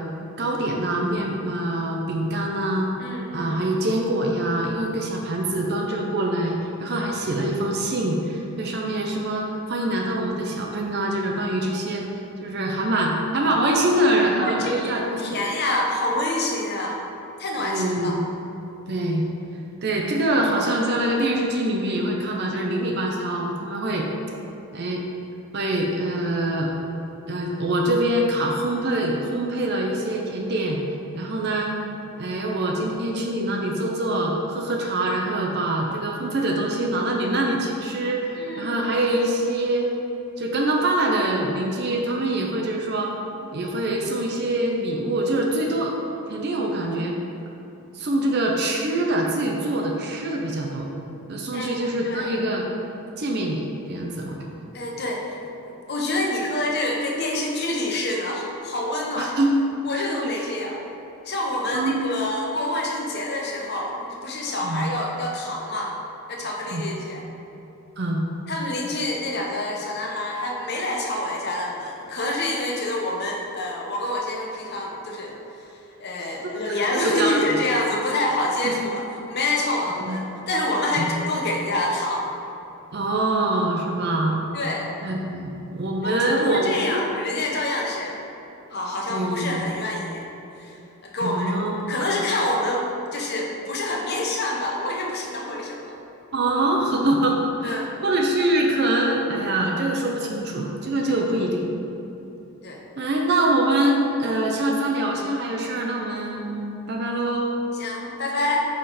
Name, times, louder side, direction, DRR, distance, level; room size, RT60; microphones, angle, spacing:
voice 1, 0.4-2.9 3.3-12.0 12.4-15.4 17.6-18.2 18.9-19.2 19.8-24.1 24.7-25.0 25.5-26.7 27.3-30.8 31.1-31.7 32.2-39.9 40.4-43.1 43.5-45.9 46.3-47.2 47.9-50.9 51.3-52.7 53.2-54.4 59.2-59.6 61.7-62.1 64.6-64.8 66.7-66.8 68.0-68.2 76.7-76.8 77.0-77.3 78.6-78.7 80.0-80.2 81.0-81.2 82.9-84.5 85.0-87.0 89.1-89.7 91.2-91.9 96.3-101.7 103.0-107.6, right 1 dB, 45° right, 0 dB, 0.5 m, -24 dB
voice 2, 3.0-3.6 14.4-17.0 17.4-18.2 38.3-38.9 51.5-52.3 54.7-59.4 59.8-60.8 61.2-66.0 66.3-67.2 68.5-82.3 84.5-84.9 86.0-88.2 88.7-90.2 90.5-91.6 91.9-92.9 93.1-96.0 97.6-97.9 101.0-101.2 102.6-102.8 107.8-108.6, left 1 dB, 45° left, -1 dB, 0.8 m, -27 dB
5.6 x 5.0 x 4.1 m, 2.9 s
head